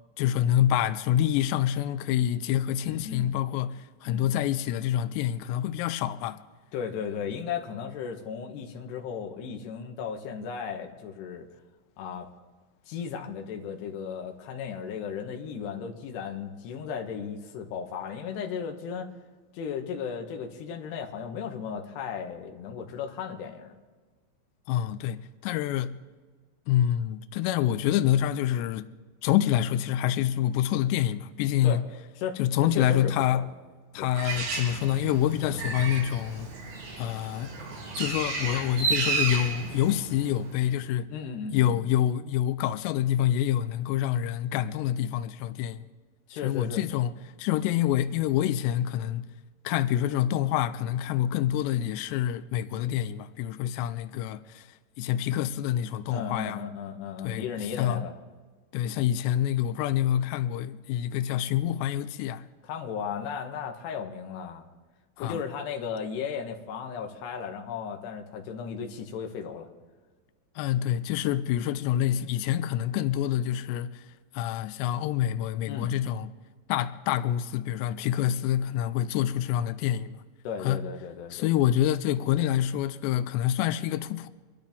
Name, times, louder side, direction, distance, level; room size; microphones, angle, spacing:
voice 1, 0.2-6.4 24.7-26.0 26.7-28.9 29.2-31.8 32.4-33.4 33.9-36.5 37.0-37.5 38.0-41.1 41.5-45.9 46.4-47.1 47.4-49.3 49.6-54.7 55.0-56.6 57.2-57.5 57.8-58.0 58.7-62.4 65.2-65.4 70.6-74.0 74.3-76.3 76.7-80.2 80.6-80.8 81.3-84.3, left 11 dB, 90° left, 2.4 m, -27 dB
voice 2, 2.9-3.3 4.1-4.3 6.7-11.5 12.0-12.3 12.9-19.1 19.5-23.7 31.6-31.8 32.2-33.5 34.0-34.1 41.1-41.8 46.3-46.8 56.1-58.1 62.6-64.6 65.2-69.7 75.7-75.9 80.4-81.5, left 7 dB, 70° left, 3.1 m, -35 dB
Bird, 34.1-40.6, right 4 dB, 85° right, 6.4 m, -32 dB
24.5 x 12.0 x 3.5 m
omnidirectional pair, 5.6 m